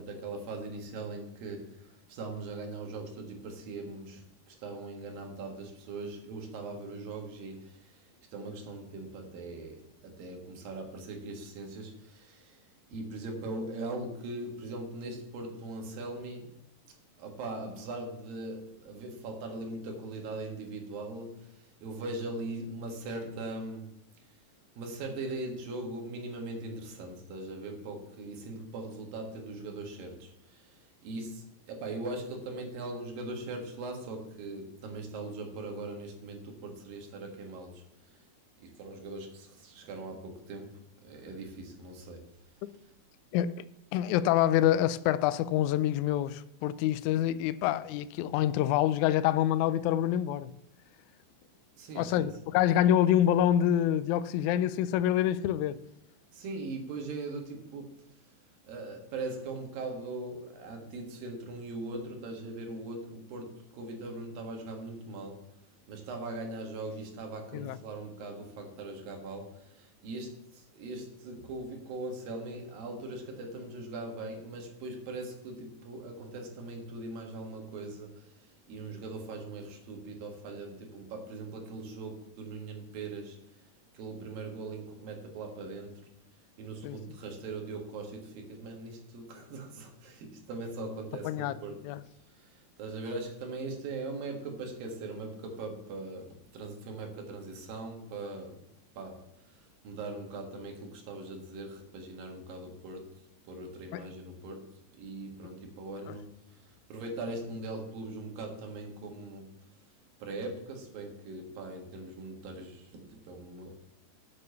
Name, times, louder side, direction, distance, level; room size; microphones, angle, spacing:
voice 1, 0.0-16.5 17.2-23.9 24.8-38.2 38.6-42.3 51.8-52.3 56.3-58.1 58.6-83.6 83.9-86.2 86.6-92.0 92.3-98.7 98.9-103.2 103.5-109.7 110.2-113.7, right 2 dB, 85° right, 3.4 m, -41 dB
voice 2, 43.3-43.6 43.9-50.5 52.0-55.8 67.5-67.8 86.8-87.0 91.2-91.6 91.8-92.0 103.9-104.0, left 11 dB, 85° left, 1.7 m, -26 dB
7.5 x 6.8 x 6.6 m
omnidirectional pair, 3.9 m